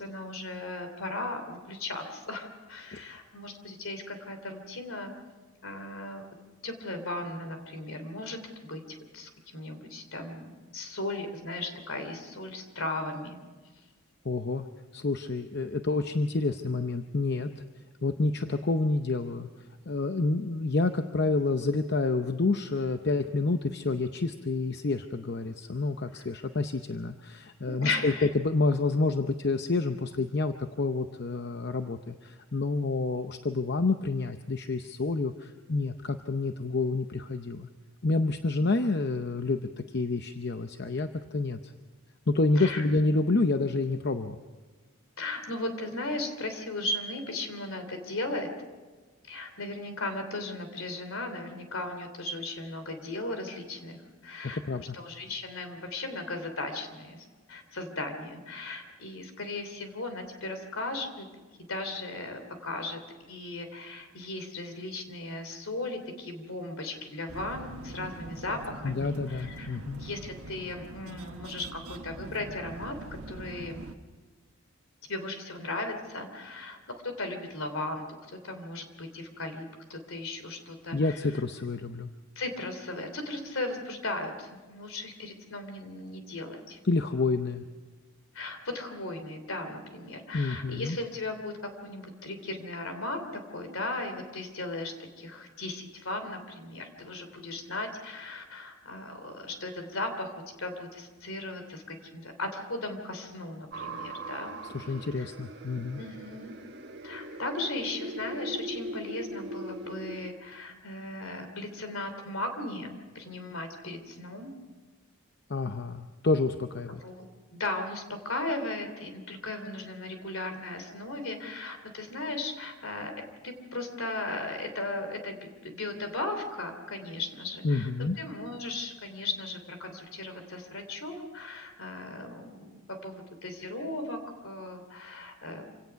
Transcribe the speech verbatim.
наверно, уже пора включаться. Может быть, у тя есть какая-то рутина, а, тёплая ванна, например, может быть, вот с каким-нибудь там соль, знаешь, такая есть соль с травами. Ого, слушай, э это очень интересный момент. Нет, вот ничего такого не делаю. Э, н я, как правило, залетаю в душ, э, пять минут и всё, я чистый и свеж, как говорится. Ну, как свеж, относительно. Э, насколько это б мо возможно быть, э, свежим после дня вот такой вот, э, работы. Но чтобы ванну принять, да еще и с солью, нет, как-то мне это в голову не приходило. У меня обычно жена, э, любит такие вещи делать, а я как-то нет. Ну, то и не то чтобы я не люблю, я даже и не пробовал. Ну вот ты знаешь, спроси у жены, почему она это делает. Наверняка она тоже напряжена, наверняка у неё тоже очень много дел различных, Это потому правда. что у женщины вообще многозадачные с создания. И, скорее всего, она тебе расскажет и даже покажет. И есть различные соли, такие бомбочки для ванн с разными запахами. Да-да-да. Мгм. Если ты, м, можешь какой-то выбрать аромат, который тебе больше всего нравится. Ну, кто-то любит лаванду, кто-то, может быть, эвкалипт, кто-то ещё что-то. Я цитрусовые люблю. Цитрусовые. Цитрусовые возбуждают. Лучше их перед сном не не делать. Или хвойные. Вот хвойные, да, например. И если Мгм. у тебя будет какой-нибудь триггерный аромат такой, да, и вот ты сделаешь таких десять ванн, например, ты уже будешь знать, а, что этот запах у тебя будет ассоциироваться с каким-то отходом ко сну, например, да. Слушай, интересно. Мгм. Мгм. Также ещё, знаешь, очень полезно было бы, э, глицинат магния принимать перед сном. Ага, тоже успокаивает. Вот. Да, он успокаивает, и только его нужно на регулярной основе. Но ты знаешь, э, ты просто это это б биодобавка, конечно же, но ты Мгм. можешь, конечно же, проконсультироваться с врачом, э, по поводу дозировок, э, э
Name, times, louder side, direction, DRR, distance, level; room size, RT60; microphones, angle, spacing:
voice 1, 0.0-5.1 5.6-6.3 6.6-13.4 26.1-26.2 27.8-28.3 42.5-42.9 45.2-48.5 49.3-54.0 54.2-61.3 61.6-63.0 63.3-73.0 73.3-73.8 75.1-81.2 82.3-86.8 88.3-91.5 91.8-104.6 105.1-105.3 106.0-106.6 107.0-114.5 117.0-117.2 117.5-123.1 123.4-127.9 128.2-135.7, left 2 dB, 70° left, 7 dB, 3.1 m, -37 dB
voice 2, 14.2-14.7 14.9-17.5 18.0-19.5 19.9-37.7 38.0-41.7 42.3-44.4 54.5-55.0 68.8-70.0 80.9-82.1 86.8-87.6 90.3-91.0 104.7-106.0 115.5-117.0 127.6-128.2, left 3 dB, 50° left, 8 dB, 0.7 m, -28 dB
sound 1, 67.3-73.9, right 2 dB, 85° right, 1.2 m, -43 dB
sound 2, 103.7-110.3, right 1 dB, 50° right, 1.4 m, -40 dB
26.5 x 17.5 x 5.8 m, 1.3 s
head